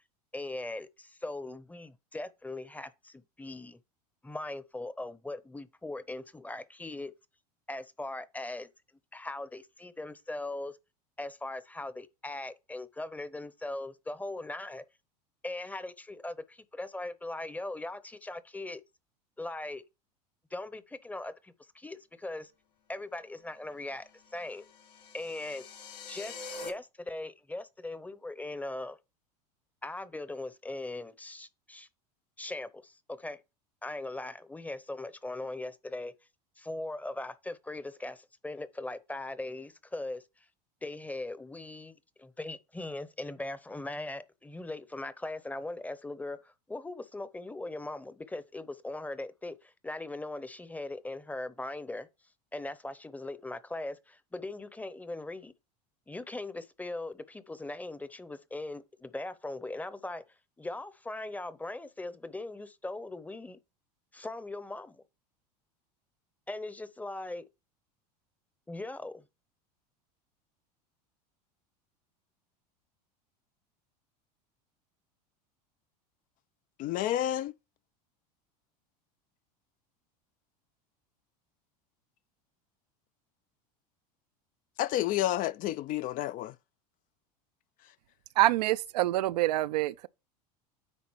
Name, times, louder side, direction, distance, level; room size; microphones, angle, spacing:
voice 1, 0.3-3.8 4.2-7.1 7.7-8.7 9.1-10.8 11.2-14.8 15.4-18.8 19.4-19.8 20.5-22.5 22.9-24.6 25.1-25.7 26.1-29.0 29.8-31.9 32.4-33.4 33.8-36.1 36.6-40.2 40.8-52.1 52.5-55.5 56.1-60.2 60.6-63.6 64.1-65.0 66.5-67.5 68.7-69.2, left 2 dB, 5° left, 0.8 m, -40 dB
sound 1, 24.1-26.7, left 3 dB, 85° left, 2.1 m, -45 dB
voice 2, 76.8-77.5 84.8-86.6, left 13 dB, 40° left, 0.4 m, -30 dB
voice 3, 88.4-90.1, right 16 dB, 75° right, 0.5 m, -26 dB
9.7 x 4.1 x 4.6 m
hypercardioid pair, 90°, 21 cm